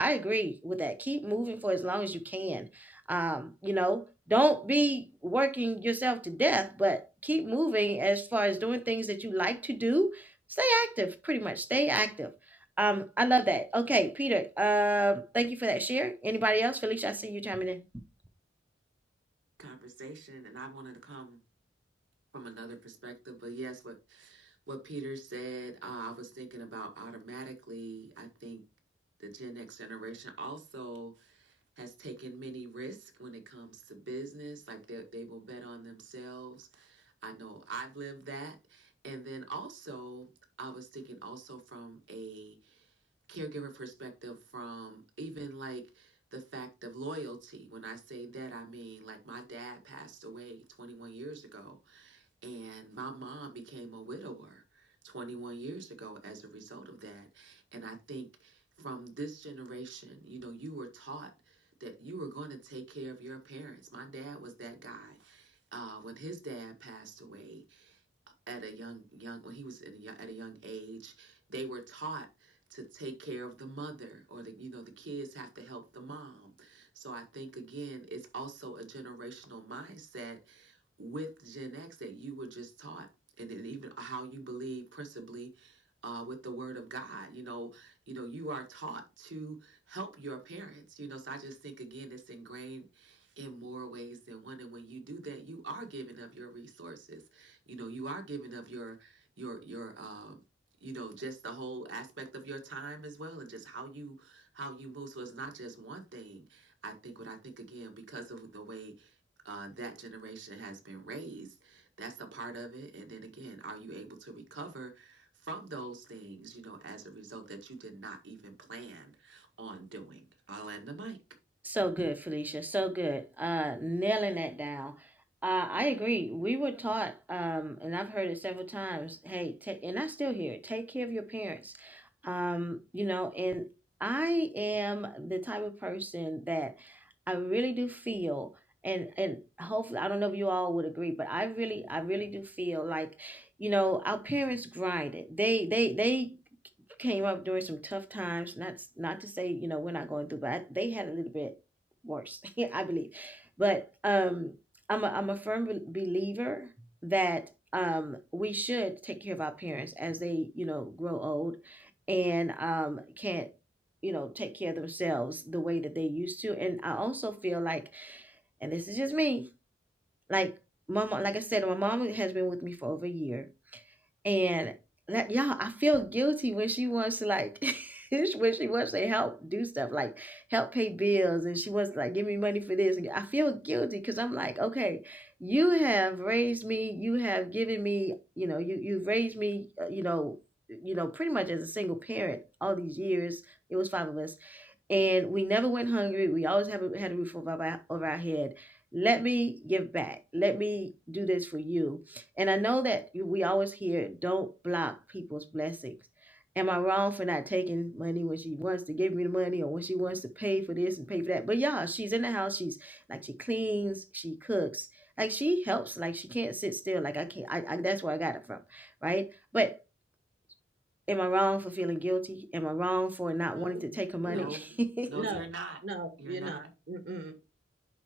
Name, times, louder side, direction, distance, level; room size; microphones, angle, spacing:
voice 1, 0.0-12.3 12.8-17.8 121.6-125.0 125.4-133.7 134.0-137.0 137.3-138.5 138.8-146.4 147.0-151.5 152.0-154.5 154.9-156.7 157.0-163.5 164.0-168.3 168.6-169.5 170.3-170.5 170.9-173.5 174.2-174.7 175.1-190.4 190.7-193.4 193.7-205.9 206.6-214.9 215.2-219.8 221.1-225.1, right 1 dB, 10° right, 0.7 m, -31 dB
voice 2, 19.6-21.4 22.3-28.6 29.2-40.3 40.6-42.9 43.3-68.0 68.5-83.1 83.4-100.4 100.8-109.1 109.4-121.2 223.9-224.0 224.3-224.7 225.1-225.8 226.2-226.6, right 3 dB, 90° right, 1.7 m, -44 dB
voice 3, 223.5-223.9 224.3-224.5 225.1-225.4 225.8-227.4, right 2 dB, 65° right, 1.2 m, -38 dB
10.5 x 4.1 x 3.0 m
head